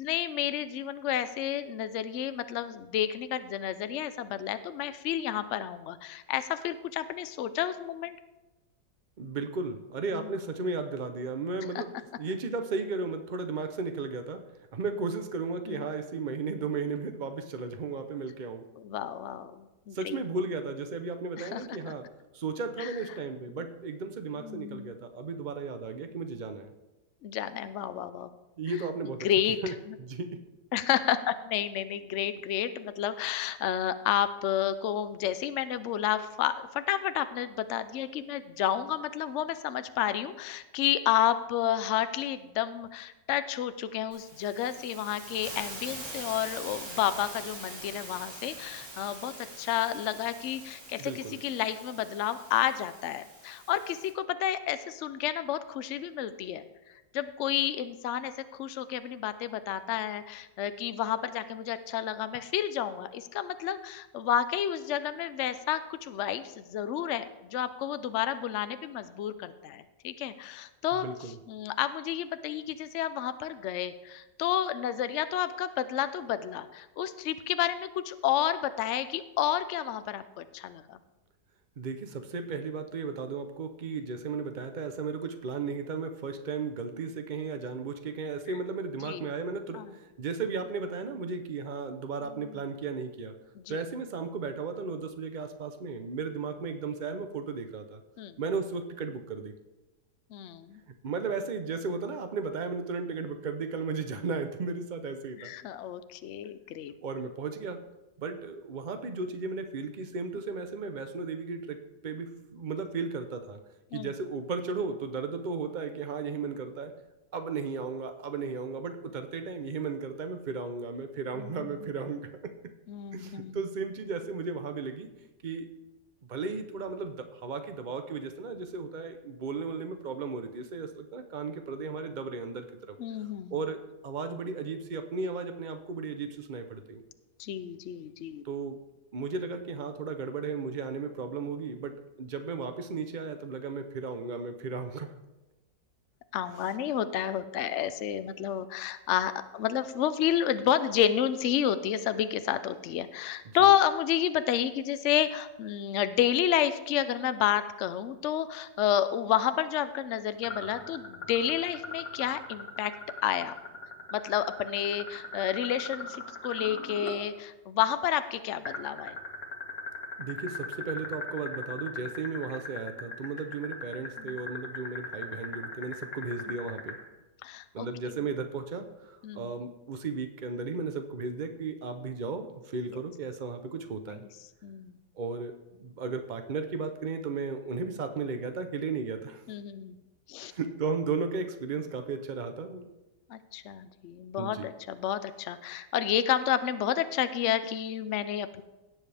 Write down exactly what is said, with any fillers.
ने मेरे जीवन को ऐसे नज़रिए मतलब देखने का ज नज़रिया ऐसा बदला है, तो मैं फिर यहाँ पर आऊँगा। ऐसा फिर कुछ आपने सोचा उस मोमेंट? बिल्कुल, अरे हुँ। आपने सच में याद दिला दिया। मैं मतलब ये चीज़ आप सही कह रहे हो, मैं थोड़ा दिमाग से निकल गया था। अब मैं कोशिश करूँगा कि हुँ। हाँ, इसी महीने दो महीने में वापस चला जाऊँ, वहाँ पे मिल के आऊँ। वाह! वाह! सच जी। में भूल गया था, जैसे अभी आपने बताया ना कि हाँ, सोचा था मैंने इस टाइम पे बट एकदम से दिमाग से निकल गया हुँ। था। अभी दोबारा याद आ गया कि मुझे जाना है। जाना है, वाह, वाह, ये तो आपने वाह! बहुत अच्छा किया। ग्रेट। जी, नहीं, नहीं, नहीं, ग्रेट, ग्रेट मतलब अ, आपको जैसे ही मैंने बोला फ़ा फटाफट आपने बता दिया कि मैं जाऊँगा, मतलब वो मैं समझ पा रही हूँ कि आप हार्टली एकदम टच हो चुके हैं उस जगह से, वहाँ के एम्बियंस से और वो बाबा का जो मंदिर है वहाँ से। अ, बहुत अच्छा लगा कि कैसे किसी बिल्कुल। की लाइफ में बदलाव आ जाता है। और किसी को पता है ऐसे सुन के ना बहुत खुशी भी मिलती है। जब कोई इंसान ऐसे खुश होके अपनी बातें बताता है अ, कि वहाँ पर जाके मुझे अच्छा लगा, मैं फिर जाऊँगा। इसका मतलब वाक़ई उस जगह में वैसा कुछ वाइब्स ज़रूर है, जो आपको वो दोबारा बुलाने पे मजबूर करता है, ठीक है? तो बिल्कुल। उम, आप मुझे ये बताइए कि जैसे आप वहाँ पर गए, तो नज़रिया तो आपका बदला तो बदला। उस ट्रिप के बारे में कुछ और बताएँ कि और क्या वहाँ पर आपको अच्छा लगा? देखिए, सबसे पहली बात तो ये बता दूँ आपको कि जैसे मैंने बताया था, ऐसा मेरा कुछ प्लान नहीं था। मैं फर्स्ट टाइम गलती से कहीं या जानबूझ के कहीं ऐसे ही मतलब मेरे जी। दिमाग में आया, मैंने तुर हाँ। जैसे भी आपने बताया ना मुझे कि हाँ, दोबारा आपने हुँ, प्लान किया, नहीं किया। तो जी। ऐसे ही मैं शाम को बैठा हुआ था नौ दस बजे के आस-पास में, मेरे दिमाग में एकदम से आया, मैं फ़ोटो देख रहा था। हुँ, मैंने उस वक़्त टिकट बुक कर दी। हुँ। मतलब ऐसे ही जैसे होता है ना, आपने बताया मैंने तुरंत टिकट बुक कर दी, कल मुझे जाना है, तो मेरे साथ ऐसे ही था। हाँ, ओके, ग्रेट। और मैं पहुँच गया। बट वहाँ पे जो चीज़ें मैंने फ़ील की सेम टू सेम ऐसे मैं वैष्णो देवी की ट्रिप पे भी मतलब फ़ील करता था कि हुँ, जैसे ऊपर चढ़ो तो दर्द तो होता है कि हाँ, यही मन करता है, अब नहीं आऊँगा, अब नहीं आऊँगा, बट उतरते टाइम यही मन करता है मैं फिर आऊँगा, मैं फिर आऊँगा, मैं फिर हुँ, आऊँगा। हुँ, हुँ, तो सेम चीज़ ऐसे मुझे वहाँ भी लगी कि भले ही थोड़ा मतलब द हवा के दबाव की वज़ह से ना, जैसे होता है बोलने-वोलने में प्रॉब्लम हो रही थी। इससे ऐसा लगता है ना, कान के पर्दे हमारे दब रहे हैं अंदर की तरफ, हुँ, हुँ। और आवाज़ बड़ी अजीब-सी, अपनी आवाज़ अपने आप को बड़ी अजीब-सी सुनाई पड़ती। जी, जी, जी। तो मुझे लगा कि हाँ, थोड़ा गड़बड़ है, मुझे आने में प्रॉब्लम होगी, बट जब मैं वापस नीचे आया तब लगा मैं फिर आऊँगा, मैं फिर आऊँगा। आऊँगा नहीं, होता है, होता है ऐसे मतलब अ, मतलब वो फ़ील बहुत जेन्युइन सी ही होती है, सभी के साथ होती है। तो जी। अब मुझे ये बताइए कि जैसे उम, डेली लाइफ़ की अगर मैं बात करूँ तो अ, वहाँ पर जो आपका नज़रिया बदला तो डेली लाइफ़ में क्या इम्पैक्ट आया? मतलब अपने अ, रिलेशनशिप्स को लेके वहाँ पर आपके क्या बदलाव आए? देखिए, सबसे पहले तो आपको बात बता दूँ, जैसे ही मैं वहाँ से आया था, तो मतलब जो मेरे पेरेंट्स थे और मतलब जो मेरे भाई-बहन जो भी थे, मैंने सबको भेज दिया वहाँ पे। मतलब ओके। जैसे मैं इधर पहुँचा, हुँ, अम, उसी वीक के अंदर ही मैंने सबको भेज दिया कि आप भी जाओ, फ़ील करो यस, कि ऐसा वहाँ पे कुछ होता है। नाइस। हुँ। और अगर पार्टनर की बात करें, तो मैं उन्हें भी साथ में ले गया था, अकेले नहीं गया था। हुँ, हुँ, हुँ। तो हम दोनों का एक्सपीरियंस काफ़ी अच्छा रहा था। अच्छा जी, बहुत जी। अच्छा, बहुत अच्छा। और ये काम तो आपने बहुत अच्छा किया कि मैंने अपने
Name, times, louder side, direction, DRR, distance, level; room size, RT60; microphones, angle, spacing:
voice 1, 0.0-8.2 11.7-11.8 15.7-15.8 18.8-20.2 21.4-21.6 22.8-22.9 24.4-24.9 27.2-28.3 29.2-29.6 30.7-56.6 57.1-71.1 71.5-81.0 89.0-89.2 89.7-89.9 92.3-92.6 93.6-93.8 98.2-98.4 100.3-100.8 105.4-106.9 113.9-114.1 121.4-121.9 122.9-123.6 133.0-133.6 137.4-138.4 146.3-162.9 163.2-163.5 164.1-169.2 174.2-174.4 177.4-178.2 179.2-179.5 182.9-183.0 184.6-185.0 189.5-190.0 190.3-190.5 193.3-198.6, left 11 dB, 75° left, 12 dB, 0.6 m, -30 dB
voice 2, 9.2-11.9 12.2-14.4 14.7-18.6 19.9-22.1 22.3-26.7 28.6-29.3 29.6-29.7 30.0-30.4 51.0-51.4 70.9-71.4 81.8-93.3 93.7-98.0 98.4-99.5 101.0-105.5 107.0-107.8 108.2-111.8 112.0-113.6 113.9-116.9 117.3-122.3 123.1-125.1 125.4-125.7 126.3-133.0 133.5-137.0 138.4-138.8 139.1-145.1 153.5-153.7 170.2-177.0 177.7-184.2 185.2-185.5 185.8-189.4 190.4-192.9 194.4-194.7, right 4 dB, 65° right, 7 dB, 0.4 m, -35 dB
Hiss, 44.1-54.1, right 2 dB, 85° right, 3.7 m, -44 dB
sound 1, 160.4-167.2 168.6-176.9, left 4 dB, 55° left, 2.0 m, -38 dB
17.0 x 7.4 x 3.4 m, 1.1 s
omnidirectional pair, 1.9 m